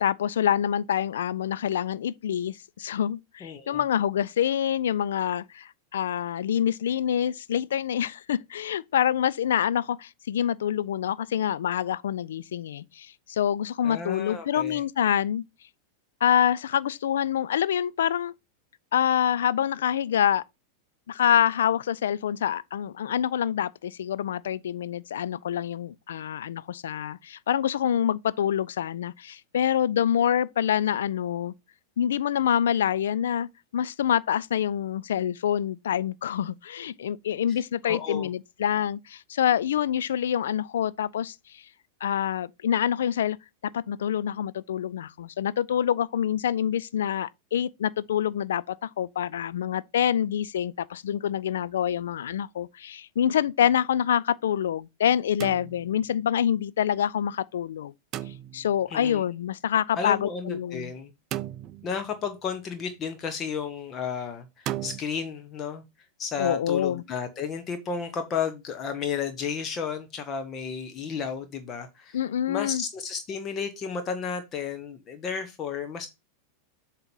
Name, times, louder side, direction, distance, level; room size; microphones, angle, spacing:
voice 1, 0.0-15.4 16.2-18.3 18.9-20.4 21.1-31.5 32.0-41.6 42.0-43.4 43.7-57.9 58.5-60.9 66.4-67.0 72.1-72.8, left 9 dB, 60° left, 0.3 m, -26 dB
voice 2, 3.4-3.8 13.8-14.8 37.8-38.3 58.9-59.2 60.0-61.1 61.8-65.8 66.2-72.2 72.5-76.1, left 6 dB, 30° left, 0.9 m, -33 dB
sound 1, 55.4-56.2 58.1-58.8 61.3-62.2 64.7-65.0, right 13 dB, 35° right, 0.4 m, -35 dB
7.8 x 2.9 x 5.2 m
figure-of-eight pair, 90°, 0 cm